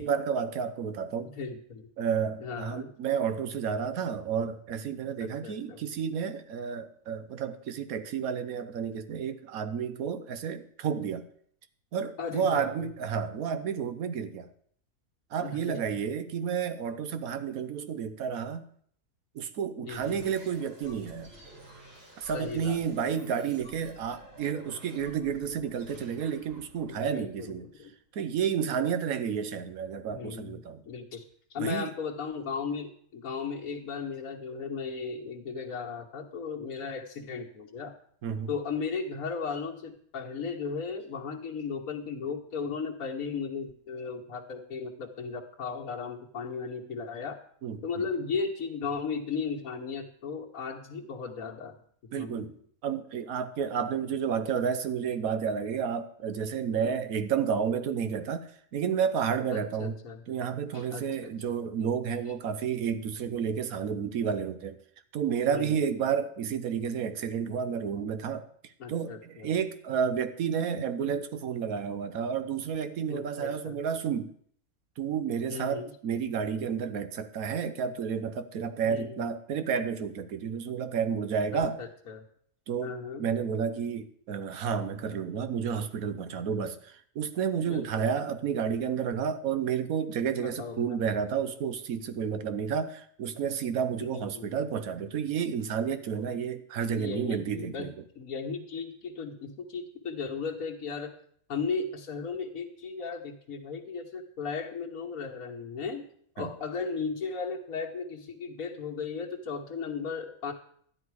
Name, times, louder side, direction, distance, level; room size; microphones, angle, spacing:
voice 1, 0.0-1.3 2.0-11.2 11.9-14.5 15.3-18.7 19.3-21.3 22.2-27.7 28.1-30.8 31.6-31.9 38.2-38.5 47.6-47.8 52.1-52.5 52.8-60.0 60.3-64.8 65.1-74.3 75.0-81.8 82.7-97.9 106.4-106.5, right 7 dB, 85° right, 1.3 m, -31 dB
voice 2, 1.2-1.9 2.4-2.9 5.2-5.8 12.2-12.9 15.4-15.8 19.8-20.2 22.3-22.8 26.9-27.9 30.1-31.2 31.5-38.0 38.5-47.4 47.8-51.8 52.1-52.6 56.8-57.0 59.5-60.2 60.7-61.3 65.5-66.2 68.8-69.5 73.1-73.8 75.5-75.9 78.8-79.3 81.8-82.2 82.8-83.3 87.6-88.1 90.4-91.0 94.0-94.6 96.9-97.9 98.1-101.1 101.5-106.1 106.3-110.5, left 5 dB, 90° left, 1.7 m, -36 dB
sound 1, 19.9-28.1, equal, 45° right, 3.0 m, -51 dB
12.5 x 10.0 x 4.8 m
omnidirectional pair, 1.5 m